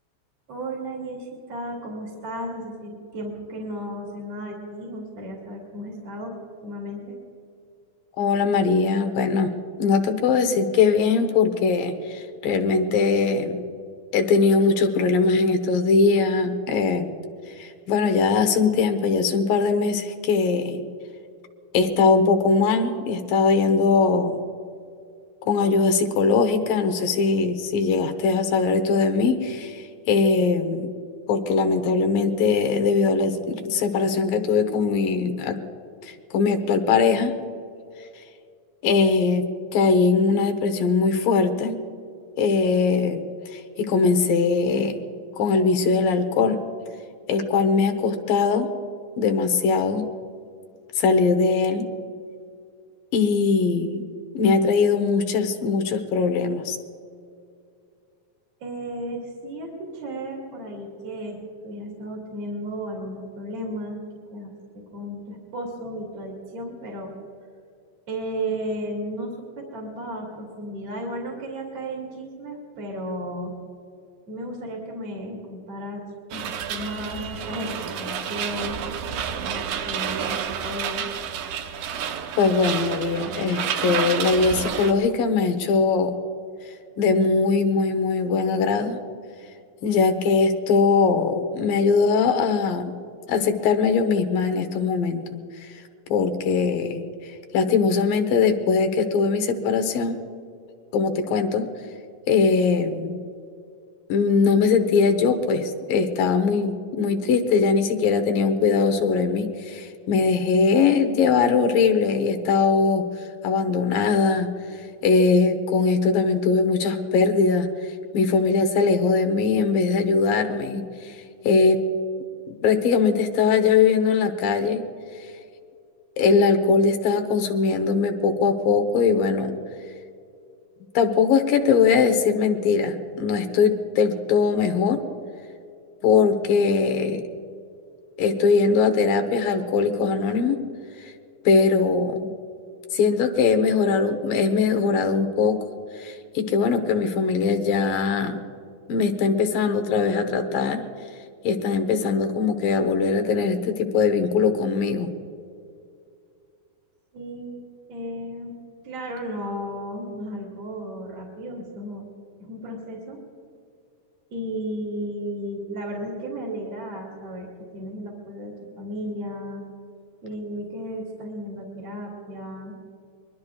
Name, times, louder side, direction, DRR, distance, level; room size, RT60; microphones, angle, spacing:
voice 1, 0.5-6.3 6.6-7.2 58.6-61.4 61.6-64.0 64.3-67.1 68.1-73.5 74.3-76.0 76.3-78.8 79.4-81.1 157.1-157.6 157.9-158.6 158.8-162.0 162.4-163.2 164.3-169.6 170.2-172.7, equal, 50° right, -1 dB, 3.3 m, -34 dB
voice 2, 8.2-13.6 14.1-17.1 17.6-20.8 21.7-24.4 25.4-30.9 31.3-35.6 36.0-37.4 38.8-39.5 39.7-41.8 42.4-43.2 43.5-45.0 45.4-46.6 47.3-48.7 49.2-50.1 50.9-51.9 53.1-54.0 54.3-56.8 82.4-86.2 87.0-89.0 89.8-92.9 93.3-95.7 96.1-97.0 97.5-100.2 100.9-101.7 102.3-103.2 104.1-113.1 113.4-114.5 115.0-117.7 118.1-121.2 121.4-121.8 122.6-124.8 126.2-129.6 130.9-135.0 136.0-137.2 138.2-140.6 141.5-142.3 142.9-145.6 146.0-148.4 148.9-150.8 151.4-155.1, left 5 dB, 80° left, 6 dB, 2.7 m, -21 dB
sound 1, 76.3-84.9, right 8 dB, 75° right, 2.3 m, -30 dB
24.5 x 22.0 x 2.4 m, 2.4 s
omnidirectional pair, 3.9 m